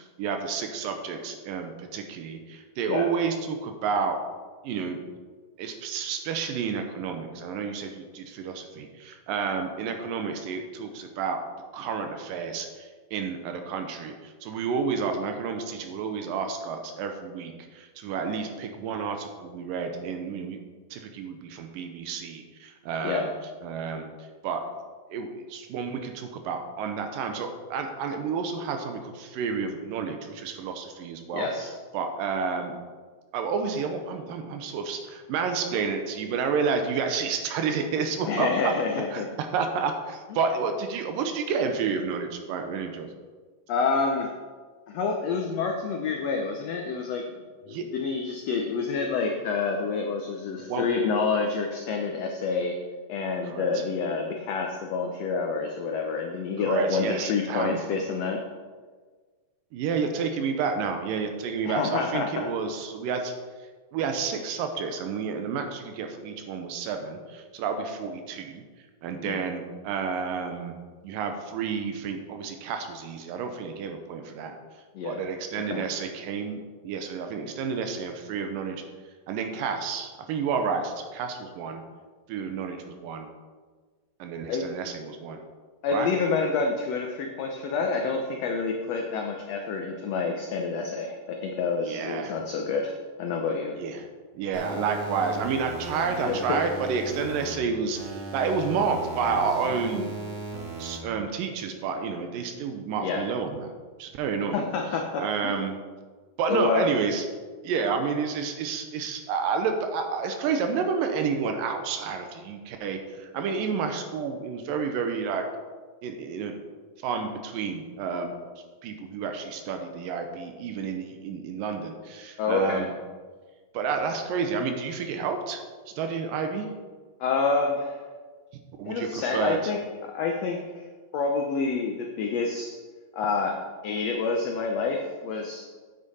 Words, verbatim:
you have the six subjects um, particularly, they yeah. always talk about, you know, especially in economics, and I know you said you did philosophy, um, in economics, it talks about the current affairs in uh, the country. So we always ask, my economics teacher would always ask us every week to at least pick one article we read in, you know, we typically would be from B B C, uh, yeah. um, but it, it's one we could talk about on that time. So, and, and we also had something called theory of knowledge, which was philosophy as well. Yes. But um, obviously, I'm, I'm, I'm sort of mansplaining it to you, but I realized you actually studied it as well. But what did you what did you get in theory of knowledge by any chance? Um, how it was marked in a weird way, wasn't it? It was like yeah. didn't you just get? Wasn't it like uh, the way it was was this theory of knowledge, your extended essay, and Correct. the the uh, the cast, the volunteer hours or whatever, and then you get Correct. like one yes. to three points based on that. Yeah, you're taking me back now. Yeah, you're taking me back. So I think it was we had we had six subjects, and we and the max you could get for each one was seven. So that would be forty-two. And then um, you have three, three, obviously C A S was easy. I don't think they gave a point for that. Yeah. But then extended okay. essay came, yeah, so I think extended essay and theory of knowledge. And then C A S, I think you are right. So C A S was one, theory of knowledge was one, and then extended I, essay was one. I right? believe I might have gotten two out of three points for that. I don't think I really put that much effort into my extended essay. I think that was, yeah. was not so good. I don't know about you. Yeah. Yeah, likewise. I mean, I tried, I tried, but the extended essay was, like, it was marked by our own um, teachers, but, you know, they still marked yeah. me low on that, which is very annoying. um, but no, anyways, yeah, I mean, it's, it's, it's, it's I looked, I, it's crazy. I've never met anyone outside of the U K. I mean, even my school, it was very, very, like, you know, far in between um, people who actually studied the I B, even in, in, in London. Oh, okay. Um, But that, that's crazy. I mean, do you think it helped studying I B? Um, would you prefer I think I think probably the biggest uh, aid it was in my life was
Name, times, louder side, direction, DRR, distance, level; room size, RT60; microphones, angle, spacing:
voice 1, 0.0-4.2 4.6-5.0 5.6-11.4 11.7-20.6 20.9-23.3 23.6-24.6 25.1-31.5 31.9-32.8 33.3-38.7 39.1-43.1 47.7-47.8 50.7-50.8 53.5-53.8 56.6-57.8 59.7-63.3 63.9-68.6 69.0-74.6 75.0-76.6 76.8-78.8 79.3-81.8 82.3-83.3 84.2-85.4 85.9-86.1 91.8-92.4 93.8-94.1 94.4-100.1 100.8-103.7 104.0-104.7 105.2-105.8 106.4-107.2 107.6-115.4 116.0-116.5 117.0-118.3 118.8-122.9 123.7-125.6 125.9-126.7 128.8-129.7, right 5 dB, 85° right, 5 dB, 2.5 m, -30 dB
voice 2, 31.3-31.7 38.2-39.3 43.7-44.3 44.9-47.3 47.7-52.8 53.1-58.5 61.6-62.5 69.2-69.4 74.9-75.2 75.7-75.9 84.5-84.7 85.8-93.8 96.3-96.6 103.0-103.3 104.5-105.6 106.5-106.9 122.4-122.9 127.2-128.0 128.8-130.8 131.1-132.8 133.1-135.7, left 4 dB, 85° left, 2 dB, 1.4 m, -28 dB
sound 1, 94.5-97.5 98.0-101.0, right 3 dB, 55° right, 2.1 m, -37 dB
8.8 x 8.4 x 4.2 m, 1.4 s
omnidirectional pair, 3.9 m